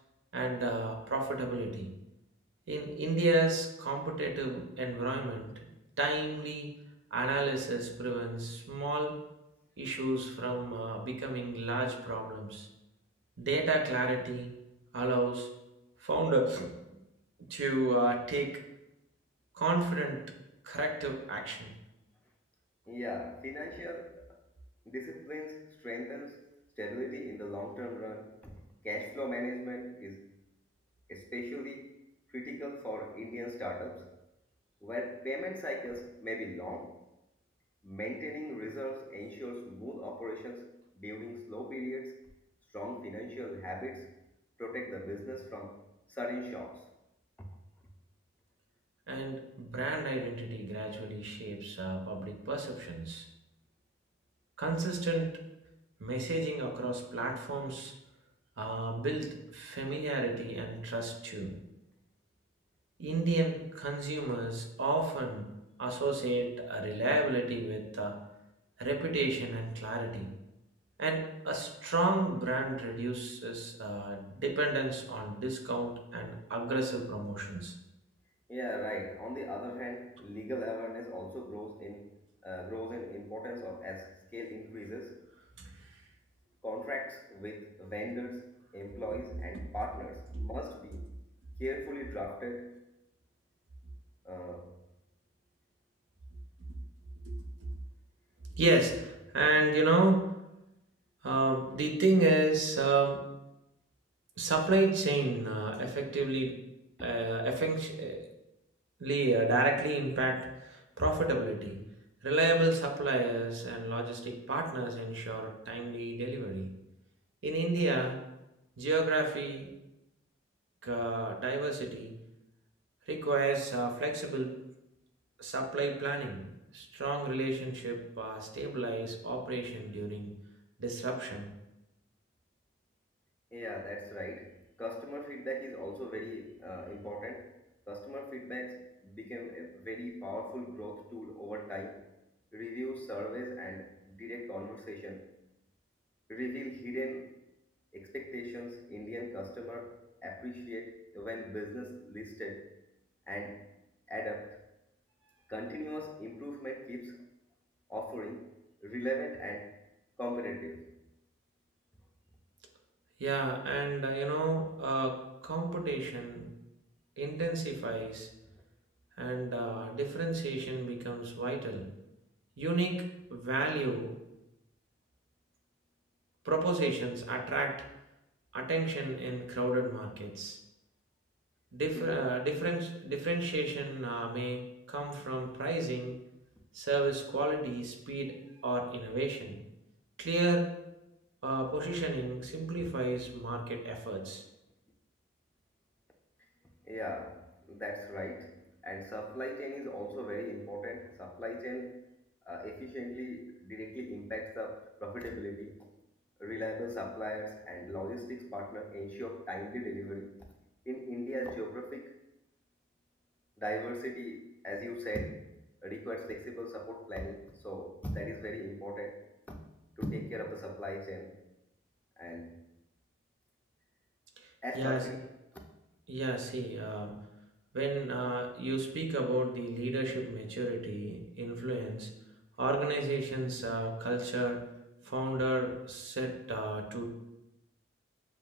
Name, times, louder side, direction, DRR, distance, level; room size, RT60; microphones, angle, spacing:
voice 1, 0.3-1.9 2.7-5.5 6.0-6.7 7.1-9.1 9.8-12.7 13.4-14.5 14.9-15.5 16.0-16.7 17.5-18.5 19.5-20.2 20.6-21.7 49.1-53.3 54.6-55.3 56.0-57.9 58.6-61.6 63.0-65.5 65.8-68.2 68.8-70.3 71.0-77.7 98.6-100.3 101.2-103.2 104.4-106.6 107.0-108.2 109.0-111.8 112.2-116.7 117.4-118.2 118.8-119.7 120.8-122.1 123.1-124.5 125.4-126.4 126.7-130.3 130.8-131.5 163.2-165.2 165.4-166.5 167.2-168.3 169.2-171.9 172.6-173.0 173.3-174.1 176.4-177.7 178.5-180.6 181.7-184.6 184.9-186.2 186.7-188.3 188.6-189.6 190.2-190.7 191.4-194.4 224.7-225.0 226.1-227.2 227.7-232.1 232.6-234.6 235.1-237.1, right 2 dB, 90° right, 3 dB, 0.7 m, -32 dB
voice 2, 22.9-24.4 24.9-26.4 26.8-30.2 31.1-31.9 32.3-34.1 34.8-37.0 37.8-40.7 41.0-42.1 42.7-44.1 44.6-45.8 46.1-46.9 47.4-47.5 57.5-57.6 78.5-82.1 82.4-85.1 86.6-91.0 91.6-92.8 94.2-94.7 133.5-134.5 134.8-137.5 137.9-142.0 142.5-145.3 146.3-147.3 147.9-150.0 150.2-152.6 153.3-153.6 154.1-154.6 155.5-157.3 157.9-158.5 158.8-159.8 160.2-160.9 181.9-182.3 196.8-198.6 198.8-202.0 202.5-205.8 206.4-210.4 210.9-212.1 213.6-215.4 215.8-219.2 219.5-219.6 220.0-221.4 222.2-222.6 224.6-225.2 225.5-225.6, equal, 10° left, 0 dB, 0.4 m, -40 dB
7.1 x 2.4 x 2.4 m, 0.90 s
head